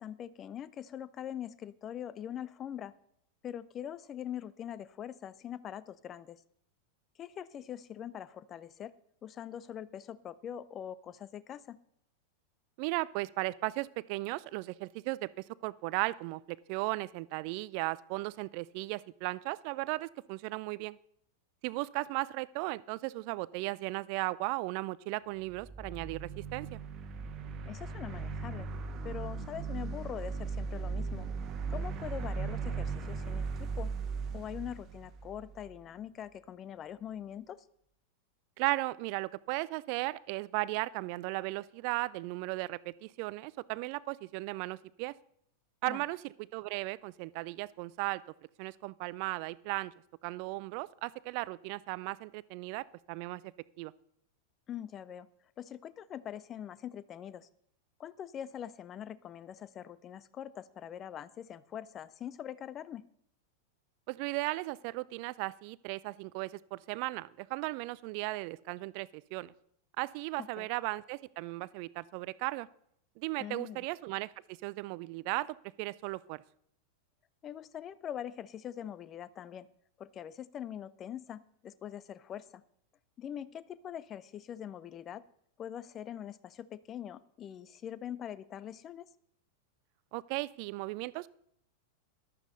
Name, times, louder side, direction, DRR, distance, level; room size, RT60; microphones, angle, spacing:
voice 1, 0.0-2.9 3.4-6.4 7.2-8.9 9.2-11.8 27.6-28.7 29.0-31.3 31.7-33.9 34.3-37.7 45.9-46.0 54.7-55.3 55.6-57.5 58.0-63.0 70.4-70.7 73.4-73.8 77.4-79.7 80.0-82.6 83.2-85.2 85.6-89.1, left 10 dB, 30° left, 18 dB, 0.6 m, -43 dB
voice 2, 12.8-21.0 21.6-26.8 38.6-45.1 45.8-48.2 48.6-49.9 50.2-53.4 53.8-53.9 64.1-69.5 70.0-72.7 73.2-76.4 90.1-91.3, right 21 dB, 45° right, 21 dB, 0.4 m, -36 dB
sound 1, 25.4-35.7, right 4 dB, 30° right, 1.4 m, -38 dB
14.0 x 11.5 x 4.0 m, 0.69 s
figure-of-eight pair, 90°, 0 cm